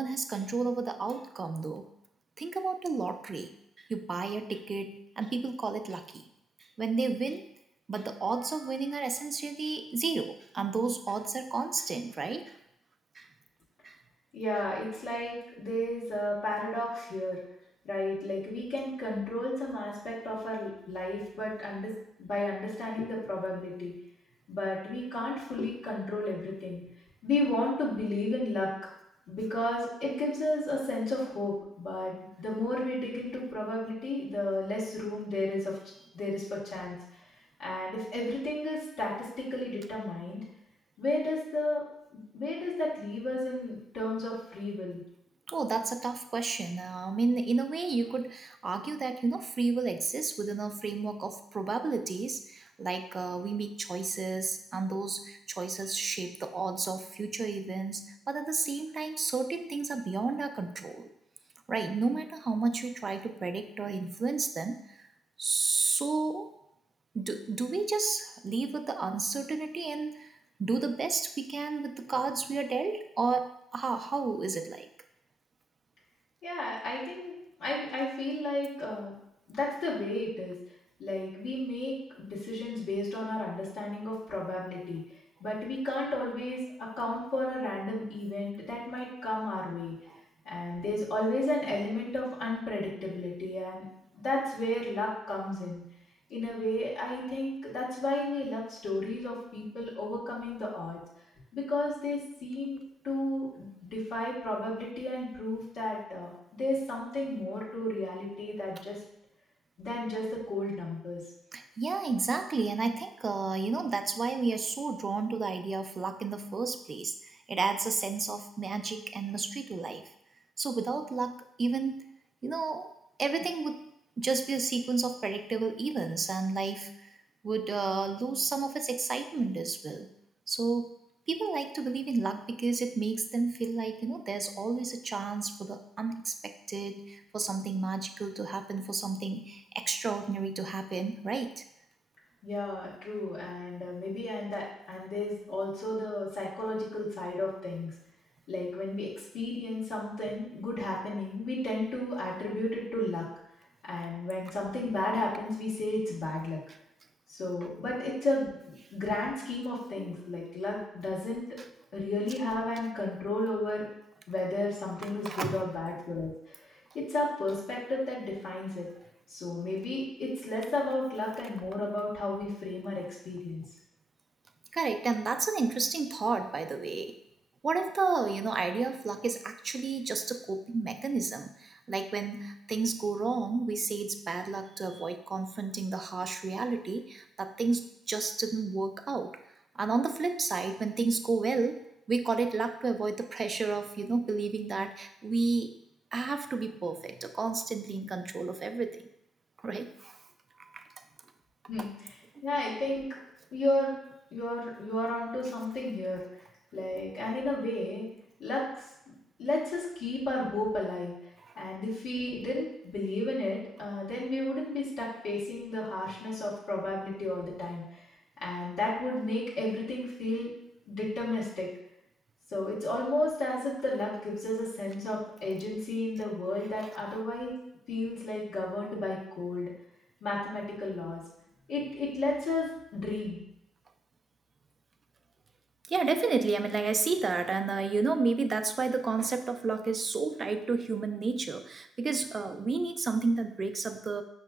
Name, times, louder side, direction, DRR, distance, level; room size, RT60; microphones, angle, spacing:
voice 1, 0.0-1.9 2.4-3.5 3.9-6.2 6.8-7.4 7.9-12.6 13.2-13.3 13.8-14.0 45.5-61.1 61.7-65.1 65.4-66.5 67.1-70.3 70.6-74.9 111.5-120.0 120.6-122.1 122.4-122.9 123.2-123.8 124.2-127.1 127.4-130.1 130.5-130.9 131.3-141.6 160.0-160.2 165.2-165.6 174.7-177.1 177.6-189.3 189.8-191.8 192.1-195.7 196.1-199.1 199.6-200.2 200.6-200.8 216.0-216.1 235.9-244.2, right 4 dB, 40° right, 7 dB, 0.3 m, -32 dB
voice 2, 14.3-17.4 17.8-21.9 22.2-23.9 24.5-26.8 27.2-28.7 29.3-35.7 36.1-37.0 37.6-40.4 41.0-41.8 42.1-45.0 76.4-77.3 77.6-79.1 79.5-80.6 81.0-85.0 85.4-89.9 90.4-93.8 94.1-95.8 96.3-101.0 101.5-102.8 103.0-109.0 109.8-111.2 142.4-147.9 148.5-153.2 153.8-156.6 157.3-161.4 161.9-163.9 164.3-168.9 169.3-173.6 201.7-201.9 202.4-203.1 203.5-203.9 204.3-206.2 206.7-208.1 208.4-208.9 209.4-211.1 211.5-218.0 218.4-220.5 220.9-221.7 222.5-227.5 227.9-229.7 230.2-231.2 231.7-233.4, left 1 dB, 80° left, -7 dB, 1.4 m, -33 dB
5.4 x 2.9 x 2.3 m, 0.80 s
cardioid pair, 90°, 0 cm